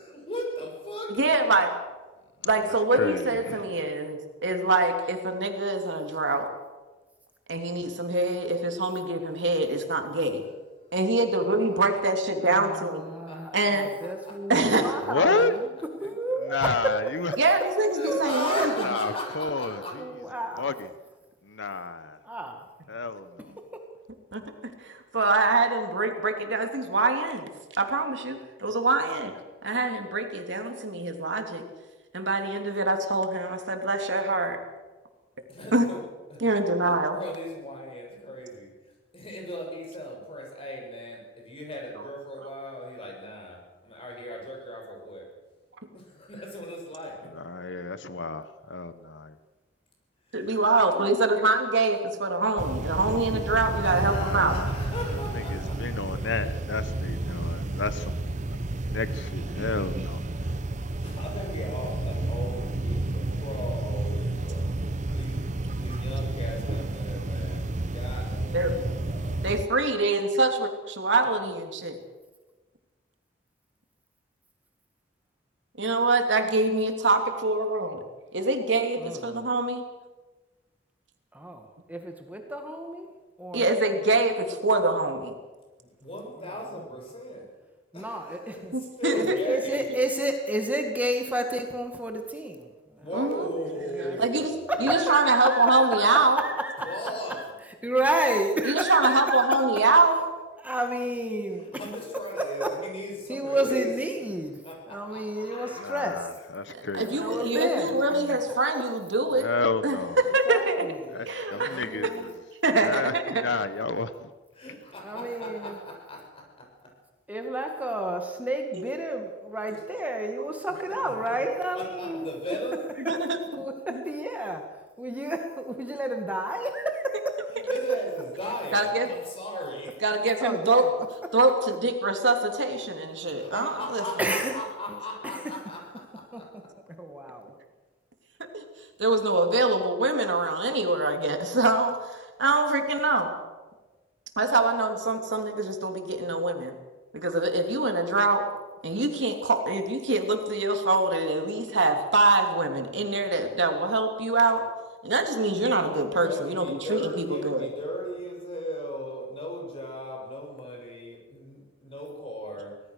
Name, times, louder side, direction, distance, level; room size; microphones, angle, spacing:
voice 1, 0.0-1.1 10.3-10.4 13.3-14.8 17.9-20.0 35.5-36.0 36.3-36.4 36.8-38.7 39.1-45.3 45.9-47.3 50.3-50.6 50.9-51.2 53.8-56.0 61.0-64.8 65.1-65.4 65.7-69.4 85.8-87.5 87.9-89.8 93.0-94.9 95.4-95.6 96.8-97.5 101.6-103.9 104.6-105.8 111.1-112.0 114.5-116.4 116.8-116.9 120.7-120.8 121.0-121.4 121.7-122.8 127.7-129.9 133.0-136.5 155.8-162.7, equal, 30° left, 7.3 m, -37 dB
voice 2, 1.2-1.7 2.4-6.5 7.5-10.4 10.9-13.0 13.5-13.9 14.5-14.9 17.4-18.9 24.3-29.3 29.6-31.6 32.1-34.6 35.7-35.9 36.4-37.2 50.3-54.5 68.5-68.7 69.4-72.0 75.8-78.0 78.3-79.8 83.5-85.3 88.7-89.4 93.1-93.5 94.2-94.5 94.8-96.4 98.6-100.2 106.9-109.5 109.8-110.9 111.3-111.7 112.0-112.1 112.6-113.5 118.7-118.8 123.1-123.4 123.9-124.0 128.7-129.1 130.0-130.9 131.3-134.0 138.4-138.6 139.0-143.3 144.4-146.7 147.1-148.5 148.8-154.6 155.0-157.7, right 2 dB, 85° right, 3.0 m, -24 dB
voice 3, 2.9-3.6 15.0-15.5 16.5-17.3 18.8-19.8 20.6-20.9 21.5-22.2 22.9-23.5 47.3-49.3 54.1-54.8 55.3-58.4 58.8-60.2 105.8-107.2 107.9-108.3 109.4-110.2 111.1-112.1 112.8-114.3, left 3 dB, 80° left, 1.1 m, -30 dB
voice 4, 12.4-15.7 16.0-17.0 17.3-17.4 17.8-18.7 20.0-20.8 22.2-22.6 79.0-79.4 81.3-83.1 83.4-83.6 87.9-88.7 89.1-93.1 94.0-94.2 94.7-96.0 96.3-97.0 97.4-97.5 97.8-99.6 100.6-101.7 102.4-102.7 103.3-104.6 104.9-106.2 107.0-108.0 108.7-108.8 110.5-111.2 111.7-112.3 115.0-115.8 117.3-122.6 123.6-124.6 125.0-127.4 130.4-130.9 134.2-134.5 135.2-135.4 136.3-136.4 137.0-137.5, right 1 dB, 10° right, 2.0 m, -31 dB
Anciferovo countyside at night, 52.6-69.6, right 2 dB, 40° right, 1.0 m, -31 dB
25.0 x 18.5 x 6.5 m
head